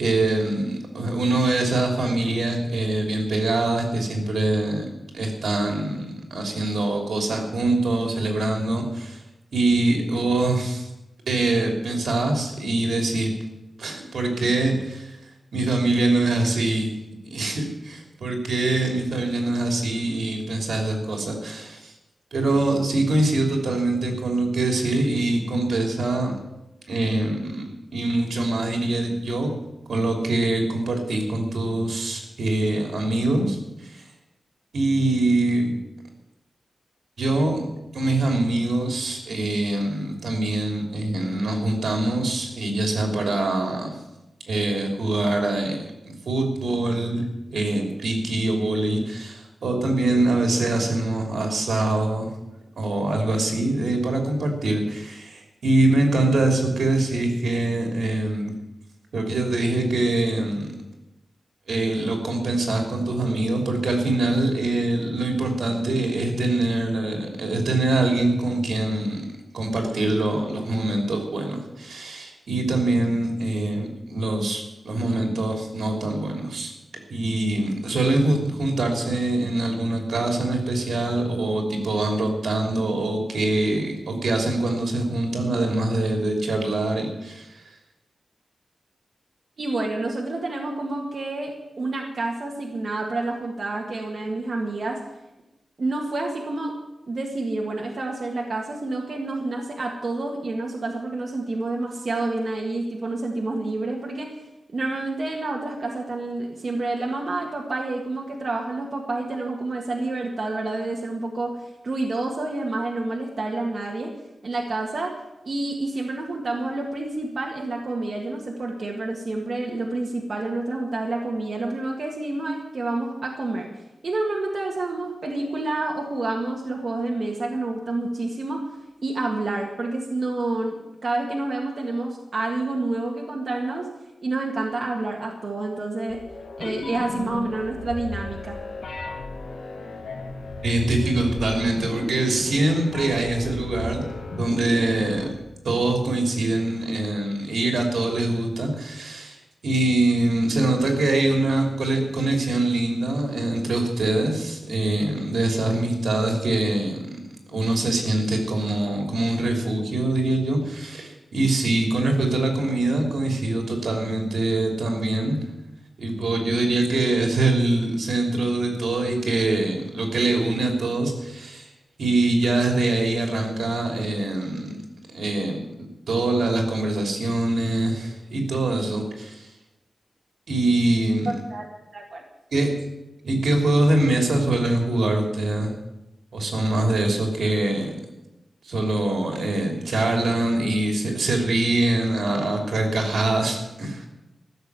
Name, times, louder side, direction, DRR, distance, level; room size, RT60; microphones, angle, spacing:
voice 1, 0.0-4.9 5.1-9.2 9.5-10.9 11.2-13.3 13.8-15.1 15.5-16.9 17.2-21.9 22.3-26.4 26.9-29.5 29.9-34.0 34.7-35.7 37.2-37.7 37.9-43.9 44.5-45.8 46.2-47.2 47.5-52.3 52.8-58.5 59.1-60.7 61.7-69.3 69.5-76.7 77.1-87.6 140.6-144.0 144.4-145.3 145.6-149.4 149.6-157.2 157.5-165.4 166.0-171.7 172.0-174.8 175.1-175.7 176.1-179.5 180.5-181.3 182.5-182.7 183.2-185.7 186.3-188.0 188.6-194.1, right 2 dB, 80° right, 3 dB, 3.1 m, -24 dB
voice 2, 49.9-50.2 89.6-95.0 95.8-96.7 97.1-104.3 104.7-114.1 114.4-115.1 115.5-123.7 124.0-128.7 129.0-133.9 134.2-136.2 136.6-138.6 181.3-182.2, right 2 dB, 50° right, 0 dB, 1.9 m, -28 dB
sound 1, 136.1-145.3, left 3 dB, 85° left, 2.1 m, -34 dB
14.5 x 7.2 x 9.7 m, 0.99 s
wide cardioid pair, 155°, 0 cm